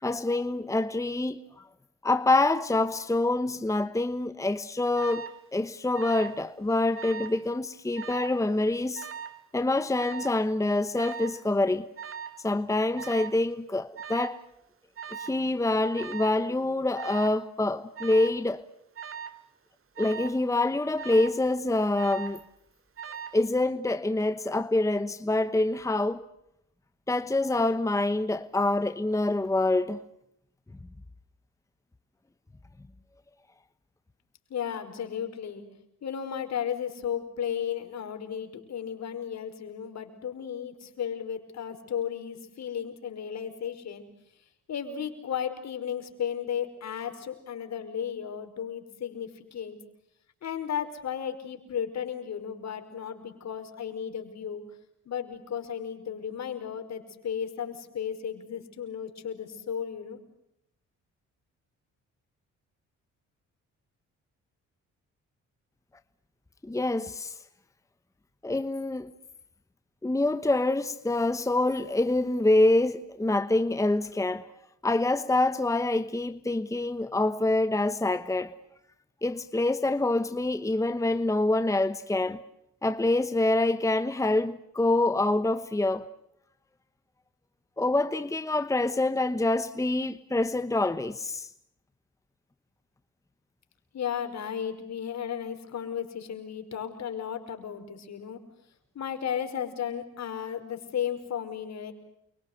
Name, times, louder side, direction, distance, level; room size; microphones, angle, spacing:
voice 1, 0.0-1.6 2.0-9.1 9.5-11.9 12.4-14.4 15.1-18.6 20.0-22.4 23.3-26.2 27.1-30.0 66.6-67.3 68.4-69.1 70.0-74.5 74.8-78.5 79.2-82.4 82.8-86.1 87.8-91.5, left 2 dB, 10° left, 1.1 m, -26 dB
Alarm, 5.0-5.4 5.9-6.4 6.7-7.4 8.0-8.4 9.0-9.4 10.0-10.4 11.0-11.4 12.0-12.4 13.0-13.4 14.0-14.4 15.0-15.4 16.0-16.4 17.0-17.4 18.0-18.4 19.0-19.4 20.0-20.4 21.0-21.4 22.0-22.5 23.0-23.4, right 7 dB, 45° right, 2.6 m, -40 dB
voice 2, 34.5-35.7 36.0-44.0 44.7-49.8 50.4-54.6 55.0-60.2 93.9-98.4 98.9-101.9, left 8 dB, 60° left, 5.1 m, -34 dB
29.0 x 24.0 x 8.1 m
cardioid pair, 90°, 30 cm